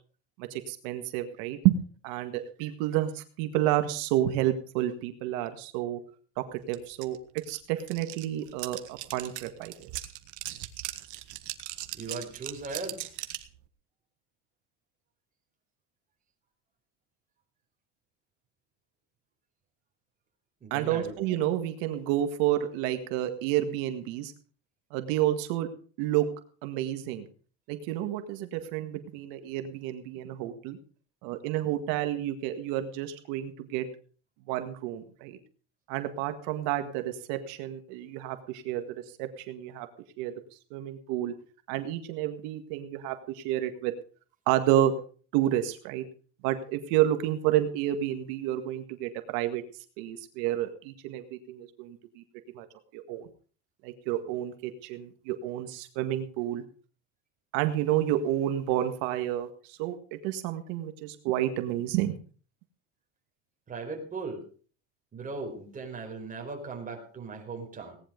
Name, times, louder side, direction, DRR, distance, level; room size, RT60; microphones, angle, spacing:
voice 1, 0.4-1.8 2.0-6.0 6.4-7.2 7.5-10.0 20.7-24.3 24.9-25.7 26.0-26.3 26.6-27.3 27.7-30.8 31.2-33.9 34.5-35.4 35.9-39.9 40.2-40.3 40.7-41.3 41.7-43.9 44.5-44.9 45.3-46.1 46.4-49.6 50.0-52.2 52.5-52.7 52.9-53.3 53.8-56.6 57.5-62.2, right 12 dB, 75° right, 8 dB, 1.8 m, -30 dB
sound 1, 6.7-6.8 7.0-13.5, right 16 dB, 60° right, 1.7 m, -39 dB
voice 2, 11.9-13.1 20.6-21.1 63.7-64.4 65.1-68.0, right 3 dB, 25° right, 2 dB, 5.0 m, -38 dB
18.0 x 10.5 x 5.2 m, 0.41 s
cardioid pair, 130°, 35 cm